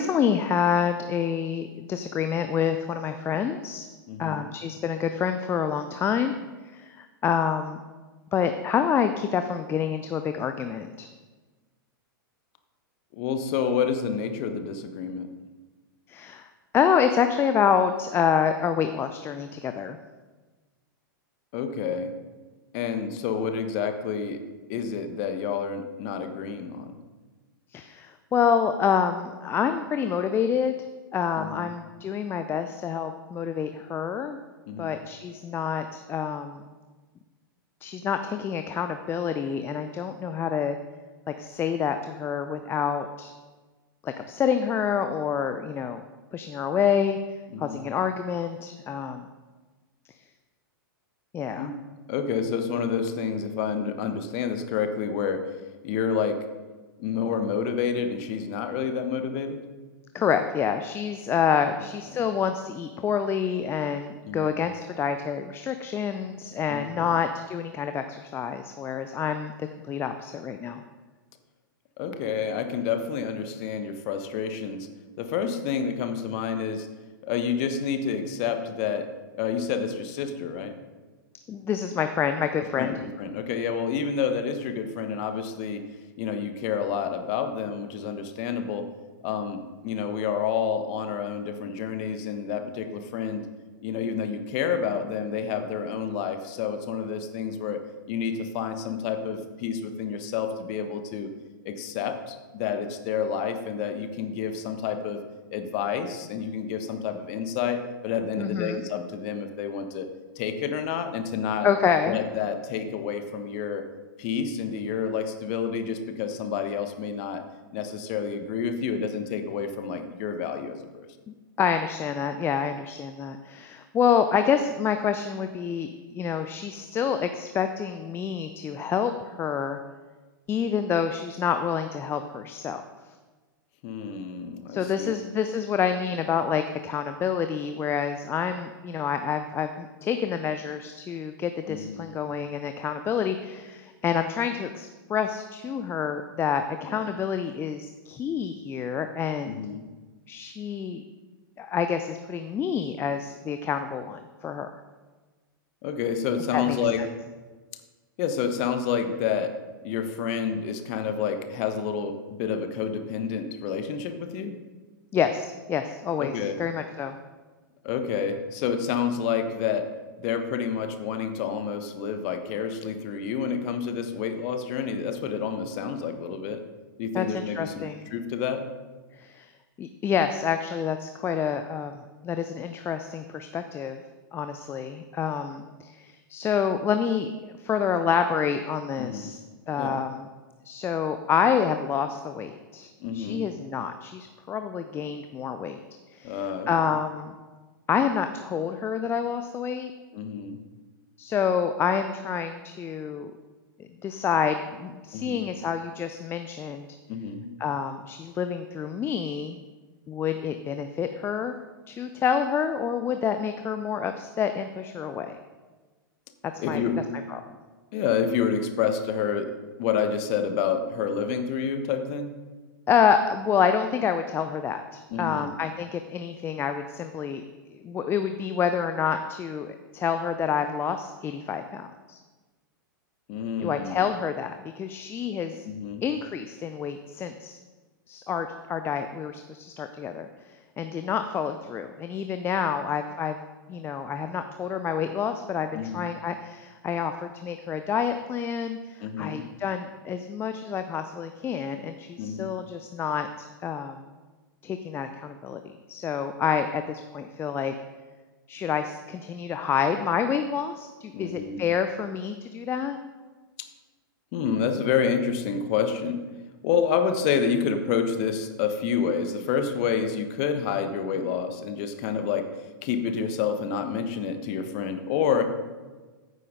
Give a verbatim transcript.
Recently had a disagreement with one of my friends. Um, Mhm. she's been a good friend for a long time. Um, but how do I keep that from getting into a big argument? Well, so what is the nature of the disagreement? Oh, it's actually about uh, our weight loss journey together. Okay. And so what exactly is it that y'all are not agreeing on? Well, um, I'm pretty motivated. Um, I'm Mhm. doing my best to help motivate her, but Mhm. she's not. Um, she's not taking accountability, and I don't know how to like say that to her without like upsetting her or, you know, pushing her away, causing an Mhm. argument. Um, yeah. Mm. Okay, so it's one of those things, if I un understand this correctly, where you're, like, more motivated and she's not really that motivated? Correct. Yeah. She's uh she still wants to eat poorly and go Mhm. against her dietary restrictions and Mhm. not do any kind of exercise, whereas I'm the complete opposite right now. Okay, I can definitely understand your frustrations. The first thing that comes to mind is, uh, you just need to accept that, uh, you said that's your sister, right? This is my friend, my good A friend of your friend. friend. Okay, yeah, well, even though that is your good friend and obviously, you know, you care a lot about them, which is understandable, um, you know, we are all on our own different journeys, and that particular friend, you know, even though you care about them, they have their own life. So it's one of those things where you need to find some type of peace within yourself to be able to accept that it's their life and that you can give some type of advice and you can give some type of insight, but at the end of the day, Mhm. it's up to them if they want to take it or not, and to not Okay. let that take away from your peace and to your like stability just because somebody else may not necessarily agree with you. It doesn't take away from like your value as a person. I understand that. Yeah, I understand that. Well, I guess my question would be, you know, she's still expecting me to help her even though she's not willing to help herself. Hmm, I So this is see. this is what I mean about like accountability. Whereas I'm, you know, I, I've I've m- taken the measures to get the discipline Mhm. going and the accountability, and I'm trying to express to her that accountability is key here, and Mhm. she, I guess, is putting me as the accountable one for her. Okay, so it If that sounds makes like sense. yeah, so it sounds like that your friend is kind of like has a little bit of a codependent relationship with you? Yes, yes, always, Okay. very much so. Okay, so it sounds like that they're pretty much wanting to almost live vicariously through you when it comes to this weight loss journey. That's what it almost sounds like a little bit. Do you think That's there's maybe some interesting. truth to that? Y- yes, actually, that's quite a um, that is an interesting perspective, honestly. Um, so let me further elaborate on Mhm. this. Yeah. Um, so I have lost the weight. She Mhm. has not. She's probably gained more weight. Uh, okay. Um, I have not told her that I lost the weight. Mhm. So I am trying to eh, decide, m- seeing Mhm. as how you just mentioned, Mhm. um, she's living through me, would it benefit her to tell her, or would that make her more upset and push her away? That's If my you that's my problem. yeah, if you were to express to her what I just said about her living through you type thing? Uh, well, I don't think I would tell her that. Um, Mhm. I think if anything, I would simply w- it would be whether or not to tell her that I've lost eighty-five pounds. Do I tell Mm. her that? Because she has Mhm. increased in weight since s- our our diet we were supposed to start together and did not follow through. And even now I've I've you know, I have not told her my weight loss, but I've been Mhm. trying I I offered to make her a diet plan. Mhm. I've done as much as I possibly can and she's Mhm. still just not um taking that accountability. So I at this point feel like should I s- continue to hide my weight loss? Do, is it Mhm. fair for me to do that? Hmm, that's a very interesting question. Well, I would say that you could approach this a few ways. The first way is you could hide your weight loss and just kind of like keep it to yourself and not mention it to your friend. Or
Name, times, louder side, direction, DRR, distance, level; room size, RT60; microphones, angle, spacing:
voice 1, 0.0-3.8 4.2-6.4 6.7-7.8 8.3-11.1 16.1-16.5 16.7-20.0 27.7-30.8 31.1-34.4 34.8-36.6 37.8-40.8 41.4-43.3 44.0-46.0 46.3-47.2 47.6-49.3 51.3-51.7 60.1-70.8 81.5-82.9 108.4-108.8 111.6-112.2 121.3-129.8 130.5-132.8 134.7-149.6 150.3-151.0 151.6-154.7 156.5-157.1 165.1-167.2 177.1-178.1 179.1-179.5 179.8-184.0 184.3-187.3 187.6-189.4 189.7-190.3 190.6-195.8 196.1-197.3 197.9-199.9 201.2-203.3 203.8-206.9 207.6-209.6 210.1-211.5 211.9-215.4 216.6-216.8 217.3-217.4 222.9-227.4 227.7-232.2 233.6-235.7 236.0-237.6 238.1-243.4 243.7-254.1 254.6-257.7 258.5-263.0, left 7 dB, 20° left, 8 dB, 0.6 m, -28 dB
voice 2, 4.1-4.5 13.1-15.3 21.5-22.1 22.7-24.4 24.7-27.0 31.4-31.7 34.7-35.0 47.5-47.8 51.6-51.7 52.1-55.5 55.8-56.4 57.0-59.6 64.3-64.6 66.7-67.1 72.0-74.9 75.2-76.9 77.2-79.1 79.3-80.8 82.8-85.9 86.2-88.9 89.2-93.5 93.8-97.8 98.1-101.3 101.6-105.2 105.5-110.1 110.3-111.7 112.1-113.8 114.2-117.4 117.7-121.1 133.8-135.2 141.7-142.1 146.8-147.0 149.4-149.9 155.8-157.0 158.2-159.5 159.8-164.6 166.2-166.6 167.8-169.9 170.2-176.6 177.0-178.7 189.0-189.3 189.8-190.0 193.0-193.5 196.2-196.7 200.1-200.6 205.1-205.5 207.1-207.5 216.6-217.0 217.9-219.5 219.8-222.3 225.1-225.5 233.3-234.0 235.6-236.0 245.7-246.1 249.0-249.4 252.2-252.5 261.1-261.7 264.3-266.2 266.6-272.5 272.8-275.5, left 7 dB, 40° left, 7 dB, 1.3 m, -29 dB
14.5 x 9.2 x 3.8 m, 1.3 s
figure-of-eight pair, 100°, 12 cm